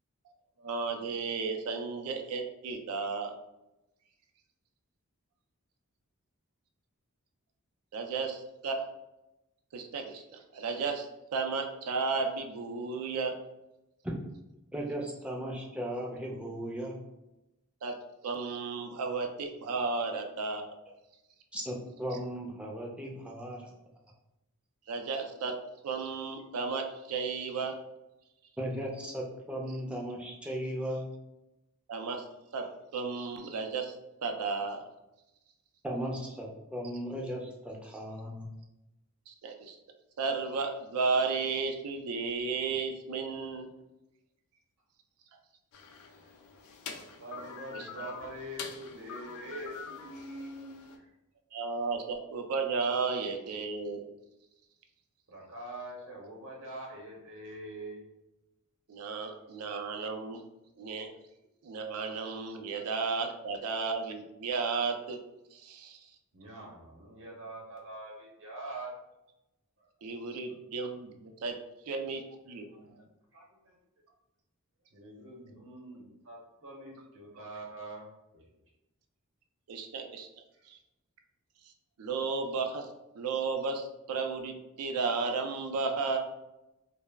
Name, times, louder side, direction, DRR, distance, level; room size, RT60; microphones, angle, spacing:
voice 1, 0.6-3.3 7.9-8.8 9.7-13.4 17.8-17.9 18.2-20.7 24.9-25.5 25.8-27.7 31.9-32.2 32.5-32.7 32.9-33.9 34.2-34.8 39.3-39.8 40.2-43.7 47.7-48.1 51.5-54.1 58.9-60.4 60.8-61.1 61.6-65.2 65.5-66.1 70.0-71.6 71.9-73.0 79.7-80.3 80.7-80.8 81.6-81.7 82.0-82.9 83.1-86.2, right 4 dB, 85° right, 4 dB, 0.4 m, -33 dB
voice 2, 14.7-17.0 21.5-23.7 28.6-31.1 35.8-38.5, equal, 5° right, -2 dB, 0.4 m, -36 dB
sound 1, 45.7-51.0, left 6 dB, 80° left, 0.4 m, -45 dB
voice 3, 47.1-51.1 53.2-53.4 55.3-58.0 66.3-68.9 69.8-69.9 72.5-73.0 73.3-73.8 74.9-78.4 80.5-80.6, right 1 dB, 60° right, -3 dB, 0.7 m, -44 dB
2.2 x 2.0 x 3.3 m, 0.92 s
head